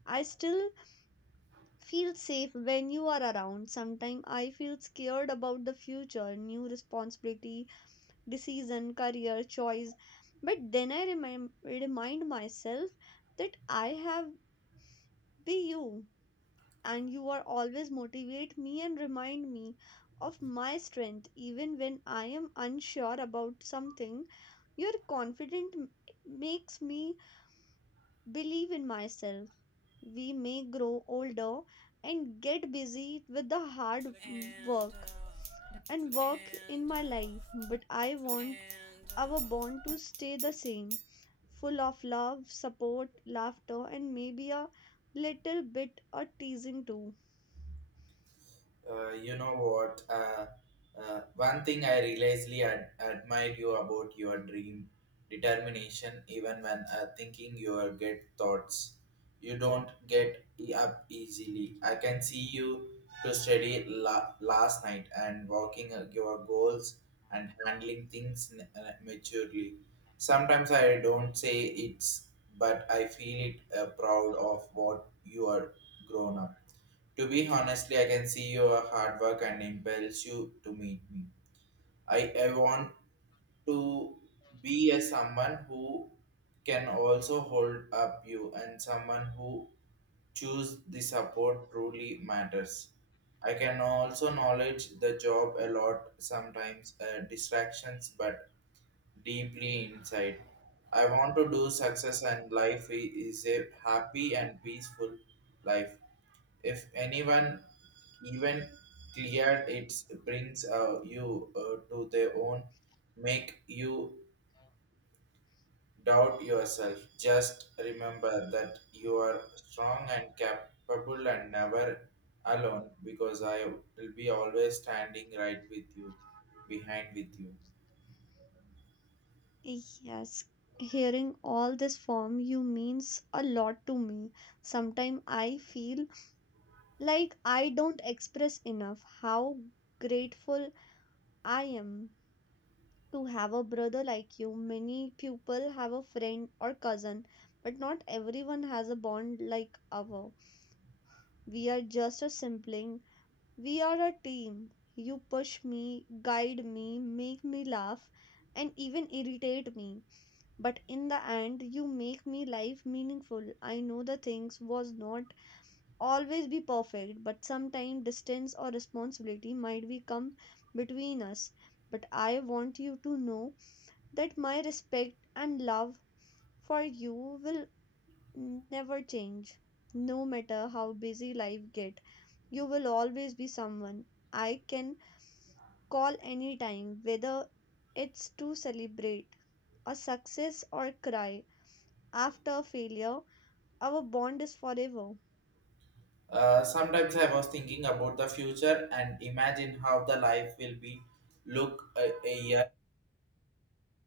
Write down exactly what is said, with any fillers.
I still feel safe when you are around. Sometimes I feel scared about the future, new responsibility, decision, career choice. But then I remind, remind myself that I have be you, and you are always motivate me and remind me of my strength even when I am unsure about something. Your confidence m- makes me believe in myself. We may grow older and get busy with the hard and work and work in my and life, but I want and our bond to stay the same, full of love, support, laughter, and maybe a little bit of teasing too. Uh, you know what? Uh, uh, one thing I realizedly ad- admired you about your dream determination, even when uh, thinking you will get thoughts, you don't get e- up easily. I can see you to study la- last night and working uh, your goals and handling things n- uh, maturely. Sometimes I don't say it's, but I feel it uh, proud of what you are grown up. To be honestly, I can see your hard work and impels you to meet me. I, I want to be a someone who can also hold up you and someone who choose the support truly matters. I can also knowledge the job a lot sometimes uh, distractions but deeply inside. I want to do success and life i- is a happy and peaceful life. If anyone even cleared it brings uh, you uh, to their own, make you doubt yourself. Just remember that you are strong and capable and never alone because I will be always standing right with you, behind with you. Yes, hearing all this from you means a lot to me. Sometimes I feel like I don't express enough how grateful I am to have a brother like you. Many people have a friend or cousin, but not everyone has a bond like our. We are just a sibling. We are a team. You push me, guide me, make me laugh, and even irritate me. But in the end, you make me life meaningful. I know the things was not always be perfect, but sometimes distance or responsibility might be come between us. But I want you to know that my respect and love for you will never change. No matter how busy life get, you will always be someone I can call anytime, whether it's to celebrate a success or cry after failure. Our bond is forever. Uh, sometimes I was thinking about the future and imagine how the life will be look a, a year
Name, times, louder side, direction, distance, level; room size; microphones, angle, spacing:
voice 1, 0.1-1.0 1.8-7.9 8.3-14.4 15.5-16.1 16.8-25.9 26.2-27.4 28.3-29.5 30.0-34.9 35.9-36.4 36.7-41.2 41.6-47.1 114.6-114.7 129.6-130.4 130.8-136.3 137.0-139.7 140.0-140.9 141.4-142.1 143.1-150.6 151.5-153.0 153.6-154.7 155.0-160.2 160.6-165.6 166.0-176.0 176.7-177.7 178.3-179.6 179.9-182.2 182.5-184.0 184.3-185.3 185.9-187.5 188.0-189.2 189.9-191.4 192.1-193.2 193.8-195.2, left 3 dB, 25° left, 0.3 m, -37 dB
Human voice / Scissors, 34.0-37.8 38.0-41.1, right 5 dB, 35° right, 0.7 m, -43 dB
voice 2, 48.9-50.6 50.9-54.9 55.3-58.9 59.4-66.9 67.3-69.8 70.2-72.2 72.5-76.5 77.2-81.3 82.1-83.0 83.7-84.2 84.5-86.1 86.7-89.7 90.4-92.9 93.4-98.5 99.3-100.5 100.9-105.2 105.6-106.0 106.6-107.7 108.2-108.8 109.1-112.7 113.2-114.2 116.0-122.1 122.4-127.6 185.6-185.7 196.3-201.0 201.5-202.6, right 3 dB, 85° right, 0.7 m, -32 dB
5.1 x 2.2 x 2.9 m
head